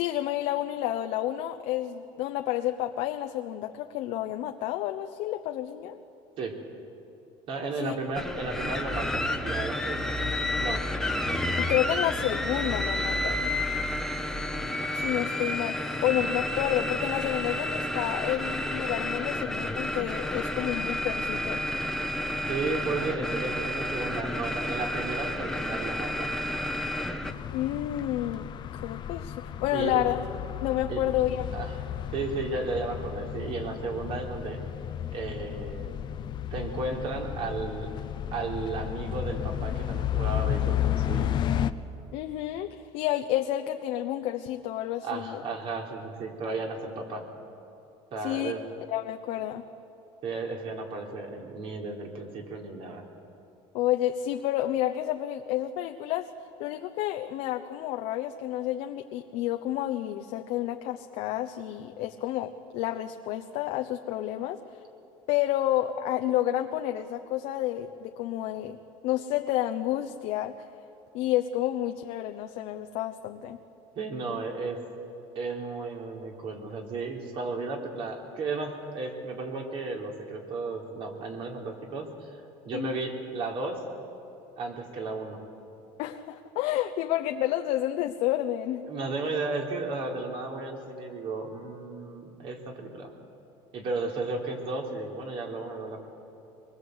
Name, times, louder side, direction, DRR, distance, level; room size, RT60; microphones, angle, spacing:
voice 1, 0.0-6.0 7.8-7.9 11.6-13.5 14.9-21.6 27.5-30.2 30.6-31.5 42.1-45.4 48.2-48.5 48.9-49.6 53.7-56.3 56.6-64.6 65.3-68.8 69.0-70.5 71.1-73.6 82.7-83.0 86.0-88.8, left 13 dB, 70° left, 5 dB, 1.0 m, -30 dB
voice 2, 7.5-10.0 10.6-10.8 22.4-26.4 29.7-30.0 30.9-31.0 31.5-31.7 32.1-34.6 35.1-35.9 36.5-37.9 38.3-41.4 45.0-47.2 48.1-48.6 50.2-53.1 73.9-74.8 75.4-82.4 82.7-83.8 84.6-85.4 88.9-93.1 93.7-96.1, right 3 dB, 50° right, 1 dB, 3.8 m, -34 dB
sound 1, 8.1-27.3, left 1 dB, 5° left, 1.1 m, -30 dB
sound 2, 27.2-41.7, left 10 dB, 40° left, 0.8 m, -33 dB
25.0 x 21.0 x 8.1 m, 2.8 s
cardioid pair, 140°, 12 cm